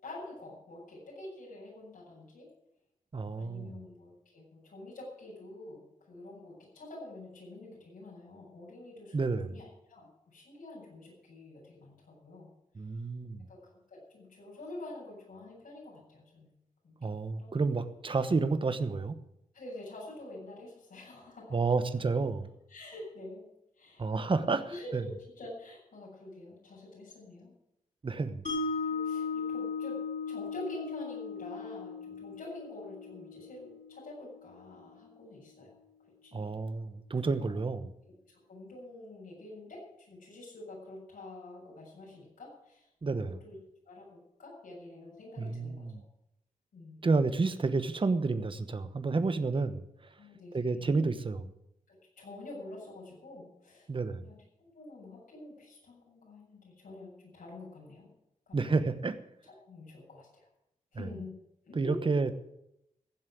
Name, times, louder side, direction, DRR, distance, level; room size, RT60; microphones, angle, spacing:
voice 1, 0.0-2.5 3.4-12.5 13.5-16.5 16.8-17.1 17.4-17.5 19.5-21.6 22.7-23.4 23.8-24.1 24.4-27.5 28.9-30.0 30.3-35.8 36.2-36.6 37.4-37.6 38.3-42.9 43.4-43.6 43.9-46.0 46.7-47.0 50.2-51.1 51.9-53.9 54.2-58.1 58.5-58.8 59.6-60.5 60.9-61.3 61.7-62.1, left 2 dB, 85° left, -5 dB, 7.2 m, -47 dB
voice 2, 3.1-3.8 9.1-9.6 12.7-13.5 17.0-19.2 21.5-22.5 24.0-25.0 28.0-28.4 36.3-37.9 43.0-43.4 45.4-46.0 47.0-49.9 50.5-51.5 53.9-54.3 58.5-59.2 60.9-61.1 61.7-62.3, right 4 dB, 35° right, 11 dB, 1.1 m, -30 dB
Mallet percussion, 28.4-34.6, left 4 dB, 60° left, 5.3 m, -37 dB
16.0 x 7.6 x 9.3 m, 0.81 s
wide cardioid pair, 90°, 14 cm